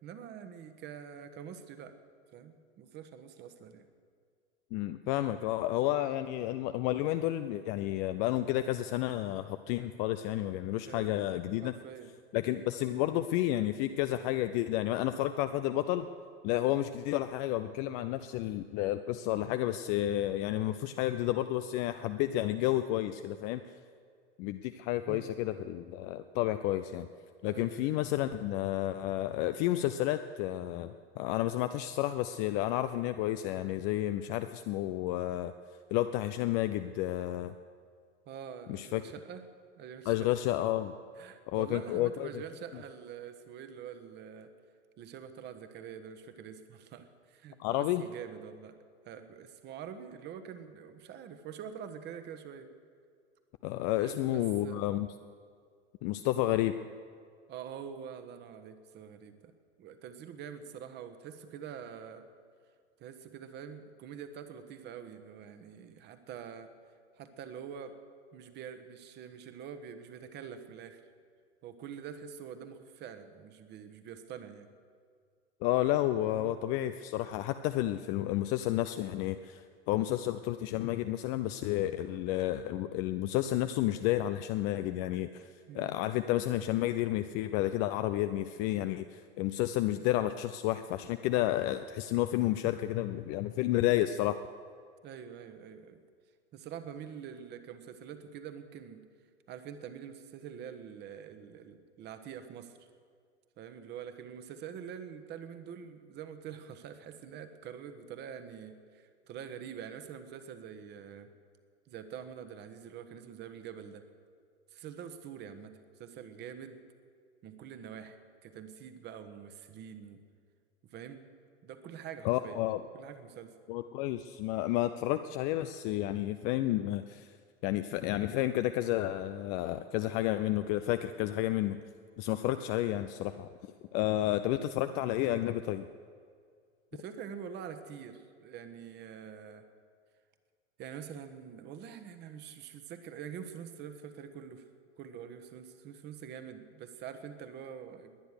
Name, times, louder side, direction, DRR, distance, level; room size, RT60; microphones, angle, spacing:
voice 1, 0.0-1.9 2.3-3.9 10.8-11.2 11.6-12.1 25.1-25.3 27.5-28.1 38.3-39.4 39.8-40.4 41.2-44.5 45.0-48.8 49.0-52.7 54.0-54.9 57.5-59.5 59.8-62.3 63.0-66.7 67.1-68.0 68.3-71.0 71.6-74.7 76.1-76.5 85.7-85.9 95.0-96.0 96.5-99.0 99.5-102.8 103.6-111.3 111.9-114.0 114.7-116.8 117.4-118.2 118.4-120.2 120.8-121.2 121.6-122.6 122.9-123.5 136.9-139.7 140.8-144.6 145.0-148.2, right 8 dB, 30° right, 10 dB, 1.3 m, -45 dB
voice 2, 4.7-11.7 12.3-16.1 16.4-23.6 24.4-27.1 27.4-35.5 35.9-37.5 38.7-39.0 40.1-40.9 41.5-42.3 47.6-48.0 53.6-55.1 56.0-56.7 75.6-85.5 85.7-94.4 122.2-122.8 123.7-127.3 127.6-131.8 132.2-133.5 133.9-135.9, left 14 dB, 25° left, 10 dB, 0.4 m, -31 dB
21.0 x 9.6 x 6.6 m, 2.1 s
figure-of-eight pair, 90°, 34 cm